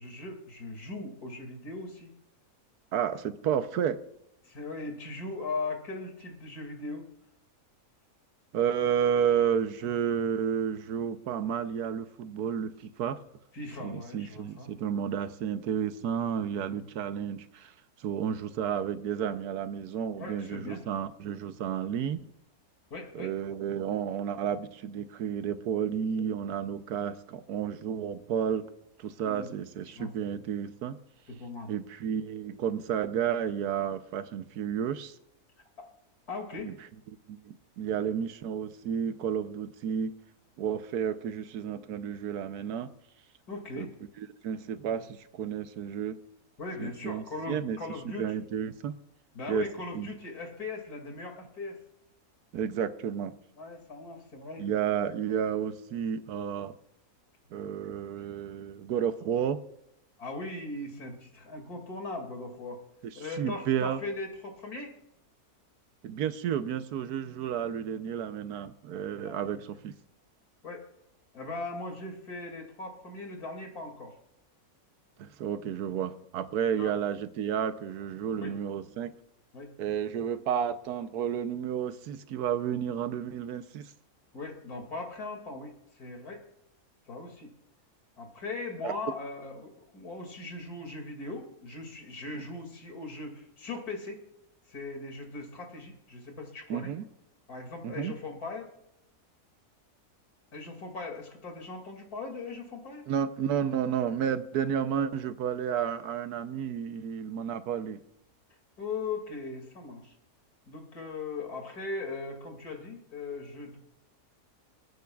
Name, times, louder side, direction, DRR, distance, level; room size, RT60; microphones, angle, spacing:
voice 1, 0.0-2.1 4.4-7.1 13.5-14.7 16.7-16.8 20.2-20.8 22.9-23.3 29.2-29.5 29.9-30.1 31.3-31.7 35.8-35.9 36.3-36.7 43.5-43.9 46.6-48.3 49.3-51.8 53.6-54.7 60.2-62.8 63.2-64.9 69.1-69.6 70.6-70.9 71.3-74.2 76.7-76.9 78.4-78.6 79.5-79.7 84.3-86.4 87.1-87.5 88.2-94.2 94.7-96.9 97.5-98.7 100.5-103.0 108.8-110.1 110.7-113.8, left 3 dB, 70° left, 3 dB, 2.9 m, -39 dB
voice 2, 2.9-4.0 8.5-13.2 13.8-17.7 18.0-22.3 23.1-28.7 29.0-31.0 31.7-35.1 36.6-36.7 37.3-40.1 40.6-42.9 43.8-43.9 44.2-46.2 46.8-47.8 48.2-48.9 49.5-49.7 49.9-50.1 52.5-53.3 54.6-56.7 57.5-59.6 63.4-64.0 66.0-70.0 75.2-79.1 79.8-83.9 88.8-88.9 96.7-97.0 97.8-98.1 103.1-108.0, right 8 dB, 75° right, 12 dB, 1.2 m, -31 dB
28.0 x 9.3 x 2.3 m, 0.81 s
omnidirectional pair, 1.7 m